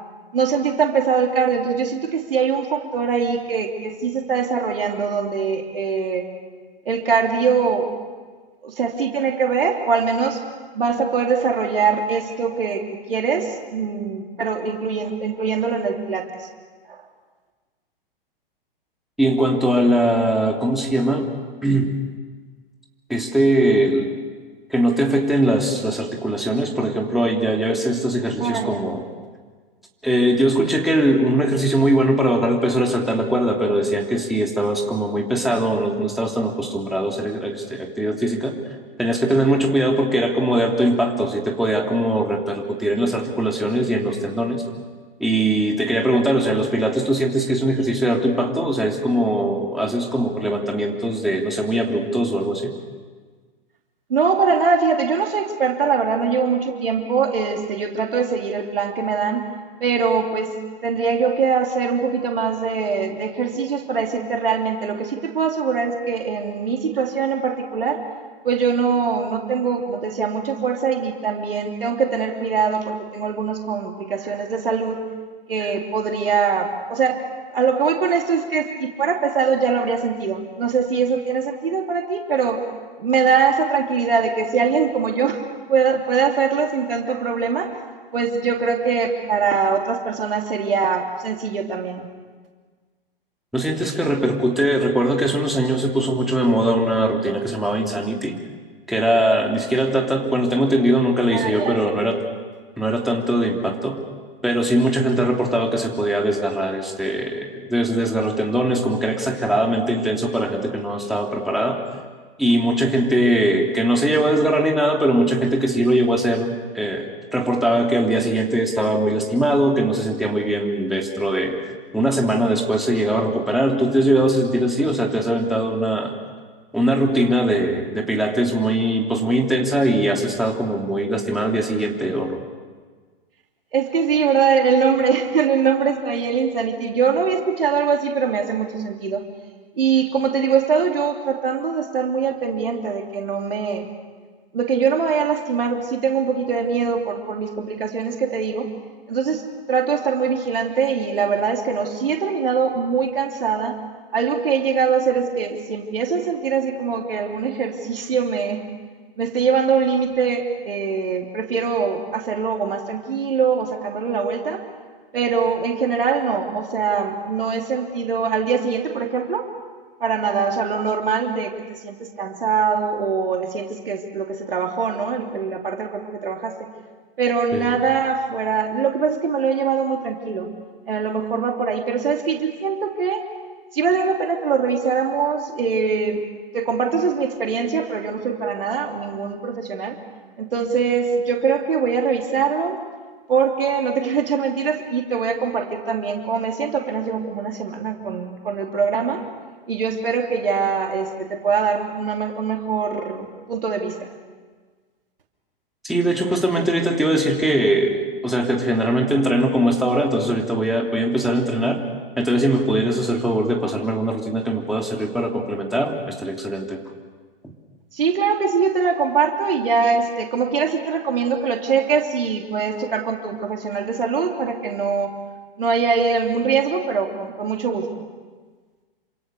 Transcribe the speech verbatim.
no sentir tan pesado el cardio. Entonces yo siento que sí hay un factor ahí que, que sí se está desarrollando donde eh, el cardio, o sea, sí tiene que ver, o al menos vas a poder desarrollar esto que, que quieres, pero incluyendo, incluyéndolo en el Pilates. Y en cuanto a la, ¿cómo se llama? Este, que no te afecten las, las articulaciones, por ejemplo, hay ya, ya ves estos ejercicios ah. como... Eh, yo escuché que el, un ejercicio muy bueno para bajar el peso era saltar la cuerda, pero decían que si estabas como muy pesado, no, no estabas tan acostumbrado a hacer este, actividad física, tenías que tener mucho cuidado porque era como de alto impacto, sí te podía como repercutir en las articulaciones y en los tendones. Y te quería preguntar, o sea, ¿los pilates tú sientes que es un ejercicio de alto impacto? O sea, es como, haces como levantamientos de, no sé, muy abruptos o algo así. No, para nada, fíjate, yo no soy experta, la verdad no llevo mucho tiempo, este, yo trato de seguir el plan que me dan, pero pues tendría yo que hacer un poquito más de, de ejercicios para decirte realmente. Lo que sí te puedo asegurar es que en mi situación en particular, pues yo no, no tengo, como te decía, mucha fuerza y, y también tengo que tener cuidado porque tengo algunas complicaciones de salud que podría, o sea, a lo que voy con esto es que si fuera pesado ya lo habría sentido. No sé si eso tiene sentido para ti, pero me da esa tranquilidad de que si alguien como yo puede, puede hacerlo sin tanto problema, pues yo creo que para otras personas sería sencillo también. ¿No sientes que repercute? Recuerdo que hace unos años se puso mucho de moda una rutina que se llamaba Insanity, que era, ni siquiera tanta, bueno, tengo entendido, nunca la hice yo, pero no era, no era tanto de impacto, pero sí mucha gente reportaba que se podía desgarrar, este, des, desgarrar tendones, como que era exageradamente intenso para gente que no estaba preparada. Y mucha gente que no se llegó a desgarrar ni nada, pero mucha gente que sí lo llegó a hacer, eh, reportaba que al día siguiente estaba muy lastimado, que no se sentía muy bien dentro de una semana después se llegaba a recuperar. ¿Tú te has llegado a sentir así? O sea, te has aventado una, una rutina de, de pilates muy, pues muy intensa y has estado como muy lastimado al día siguiente, ¿o no? Es que sí, ¿verdad? El nombre, el nombre está ahí, el Insanity. Yo no había escuchado algo así, pero me hace mucho sentido. Y como te digo, he estado yo tratando de estar muy al pendiente de que no me... de que yo no me vaya a lastimar. Sí tengo un poquito de miedo por, por mis complicaciones que te digo. Entonces trato de estar muy vigilante y la verdad es que no. Sí he terminado muy cansada. Algo que he llegado a hacer es que si empiezo a sentir así como que algún ejercicio me, me esté llevando a un límite, eh, prefiero hacerlo o más tranquilo o sacándole la vuelta. Pero en general no. O sea, no he sentido al día siguiente, por ejemplo, para nada, o sea, lo normal de que te sientes cansado o le sientes que es lo que se trabajó, ¿no? En, en la parte del cuerpo que trabajaste, pero sí. Nada fuera, lo que pasa es que me lo he llevado muy tranquilo, a lo mejor va por ahí, pero ¿sabes qué? Yo siento que sí vale la pena que lo revisáramos, eh, te comparto, esa es mi experiencia, pero yo no soy para nada ningún profesional, entonces yo creo que voy a revisarlo, porque no te quiero echar mentiras y te voy a compartir también cómo me siento, apenas llevo como una semana con, con el programa, y yo espero que ya este, te pueda dar una, un mejor punto de vista. Sí, de hecho justamente ahorita te iba a decir que, o sea, que generalmente entreno como esta hora, entonces ahorita voy a, voy a empezar a entrenar, entonces si me pudieras hacer el favor de pasarme alguna rutina que me pueda servir para complementar, estaría excelente. Sí, claro que sí, yo te la comparto y ya, este, como quieras, sí te recomiendo que lo cheques y puedes checar con tu profesional de salud para que no, no haya ahí algún riesgo, pero con, con mucho gusto.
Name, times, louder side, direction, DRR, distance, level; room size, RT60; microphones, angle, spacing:
voice 1, 0.3-6.3 6.8-7.9 8.6-10.4 10.7-16.5 16.9-17.0 28.4-28.8 54.1-59.4 59.8-60.5 60.8-68.0 68.4-75.0 75.5-77.2 77.5-82.6 83.0-85.4 85.7-87.7 88.1-92.1 101.3-101.9 133.7-139.2 139.8-143.9 144.5-148.7 149.1-149.4 149.7-153.7 154.1-158.6 159.2-164.6 165.1-169.5 170.0-176.5 177.2-180.5 180.9-183.2 183.7-186.2 186.5-190.0 190.4-192.8 193.3-199.2 199.7-204.1 217.9-225.1 225.6-228.0, right 6 dB, 75° right, 2 dB, 3.1 m, -22 dB
voice 2, 19.2-21.3 21.6-22.0 23.1-24.2 24.7-29.0 30.0-38.6 39.0-44.6 45.2-52.7 93.5-98.4 98.9-102.2 102.8-104.0 104.4-111.8 112.4-121.6 121.9-126.1 126.7-132.4 177.5-177.7 205.8-211.8 212.2-216.8, right 1 dB, ahead, -1 dB, 3.1 m, -21 dB
27.5 x 26.5 x 6.8 m, 1.4 s
figure-of-eight pair, 115°, 29 cm